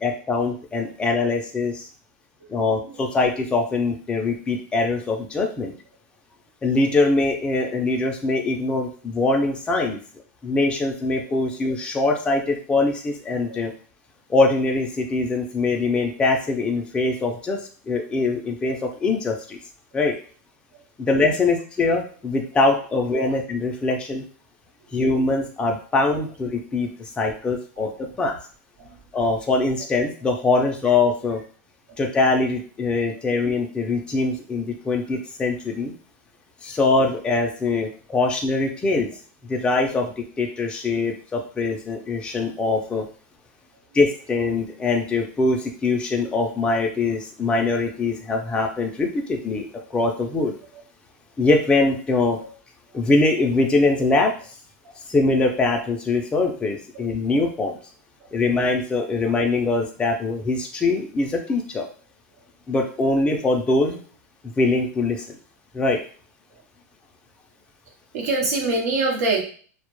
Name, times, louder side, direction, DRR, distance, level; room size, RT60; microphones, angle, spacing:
voice 1, 0.0-1.9 2.5-5.7 6.6-10.0 10.4-13.7 14.3-17.6 17.9-19.6 19.9-20.1 21.0-24.2 24.9-27.9 28.2-28.3 29.1-31.4 32.0-35.9 36.6-39.1 39.5-43.0 43.9-49.7 49.9-50.5 51.4-52.4 52.9-54.3 55.1-57.8 58.3-61.9 62.7-64.0 64.4-65.4 65.7-66.0, left 3 dB, 10° left, 1 dB, 0.3 m, -22 dB
voice 2, 2.7-3.0 13.5-13.6 20.7-20.8 21.2-21.3 23.2-23.3 27.4-27.5 27.9-28.0 28.8-29.0 31.9-32.0 52.4-52.5 54.8-55.0 56.9-57.0 59.2-59.3 68.1-69.4, right 3 dB, 75° right, 0 dB, 0.9 m, -26 dB
2.1 x 2.0 x 2.9 m, 0.43 s
supercardioid pair, 145°, 9 cm